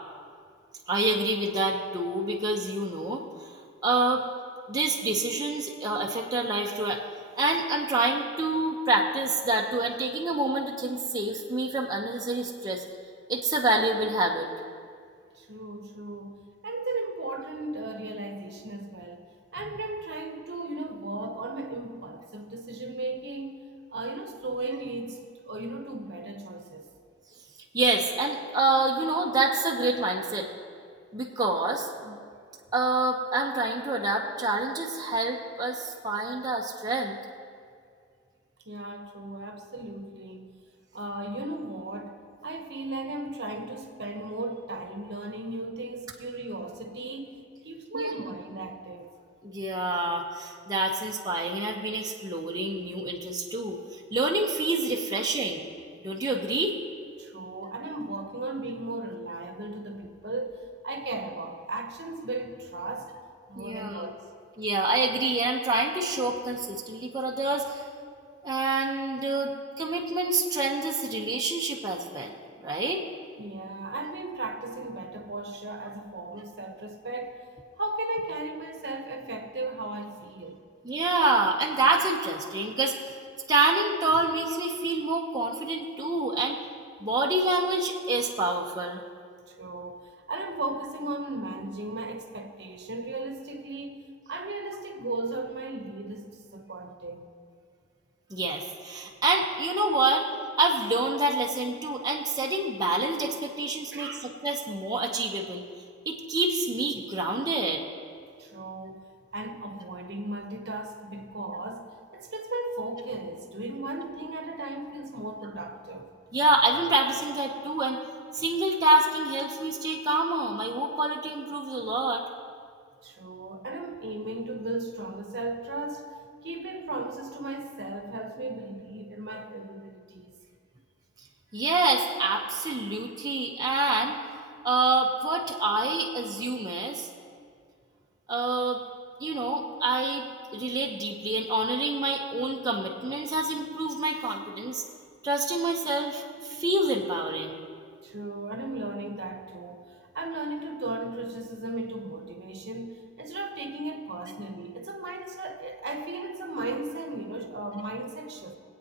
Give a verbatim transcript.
I agree with that too because you know, uh, these decisions uh, affect our life too, and I'm trying to practice that too. And taking a moment to think saves me from unnecessary stress. It's a valuable habit. True, true. And it's an important uh, realization as well. And I'm trying to, you know, work on my impulsive decision making. Uh, you know, slowing leads, uh, you know, to better choices. Yes, and uh, you know that's a great mindset because uh, I'm trying to adapt. Challenges help us find our strength. Yeah, true, absolutely. Uh, you know what? I feel like I'm trying to spend more time learning new things. Curiosity keeps my mind active. Yeah, that's inspiring, and I've been exploring new interests too. Learning feels refreshing. Don't you agree? True, and I'm working on being more reliable to the people I care about. Actions build trust more than Yeah. words. Yeah, I agree. And I'm trying to show up consistently for others, and uh, commitment strengthens relationship as well, right? Yeah, I've been practicing better posture as a form of self respect. How can I carry myself effective how I feel? Yeah, and that's interesting because standing tall makes me feel more confident too, and body language is powerful. True. And I'm focusing on managing my expectation realistically. Unrealistic goals are my least disappointing. Yes, and you know what? I've learned that lesson too, and setting balanced expectations makes success more achievable. It keeps me grounded. True. And avoiding multitask because it splits my focus. Doing one thing at a time feels more productive. Yeah, I've been practicing that too, and single tasking helps me stay calmer. My work quality improves a lot. True. And I'm aiming to build stronger self trust. Keeping promises to myself helps me believe in my abilities. Yes, absolutely. And uh, what I assume is, uh, you know, I relate deeply, and honoring my own commitments has improved my confidence. Trusting myself feels empowering. True, and I'm learning that too. I'm learning to turn criticism into motivation instead of taking it personally. It's a mindset. I feel it's a mindset, you know, a mindset shift.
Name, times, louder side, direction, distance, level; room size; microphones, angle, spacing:
voice 1, 0.9-3.2 3.8-4.2 4.7-7.0 7.4-12.8 13.3-14.5 27.7-30.5 31.1-32.2 32.7-37.2 47.9-48.3 49.4-55.6 56.0-56.7 63.6-64.1 64.6-67.8 68.4-72.4 72.6-73.0 80.8-82.9 83.5-86.6 87.0-89.0 98.3-100.3 100.6-105.6 106.1-107.8 116.3-118.0 118.3-122.2 131.5-134.2 134.6-137.1 138.3-138.8 139.2-140.3 140.5-144.8 145.2-147.6, right 2 dB, 20° right, 0.9 m, -27 dB
voice 2, 15.4-19.3 19.5-23.6 23.9-26.9 38.7-40.5 40.9-49.1 55.1-55.3 57.2-63.1 63.5-64.2 69.3-69.5 73.4-77.4 77.8-80.6 89.5-97.3 103.9-104.3 108.4-116.1 123.0-126.1 126.4-130.4 148.0-149.9 150.1-158.5, right 2 dB, 65° right, 1.0 m, -36 dB
23.5 x 8.6 x 2.9 m
head